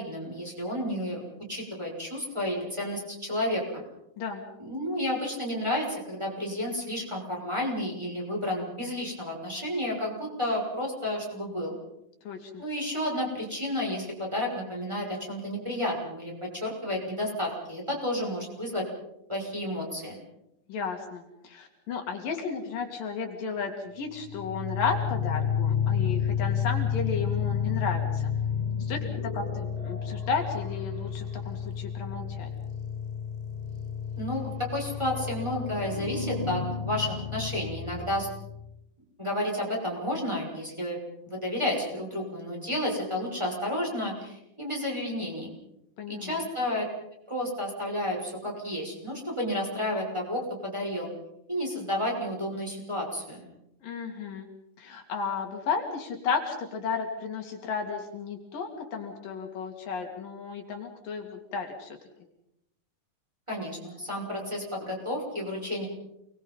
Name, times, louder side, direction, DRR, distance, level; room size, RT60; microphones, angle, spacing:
voice 1, 0.0-3.8 4.6-11.8 12.6-18.8 19.3-20.2 34.2-38.3 39.2-41.0 41.3-45.5 46.1-46.8 47.3-51.1 51.5-53.4 63.5-65.9, left 1 dB, 5° right, -2 dB, 6.0 m, -31 dB
voice 2, 12.3-12.6 20.7-28.3 28.8-32.5 46.0-46.5 53.8-54.5 54.8-62.0, left 5 dB, 70° left, 3 dB, 4.0 m, -33 dB
sound 1, 24.1-38.7, left 7 dB, 50° left, 0.5 m, -31 dB
29.0 x 21.0 x 5.5 m, 0.84 s
omnidirectional pair, 4.1 m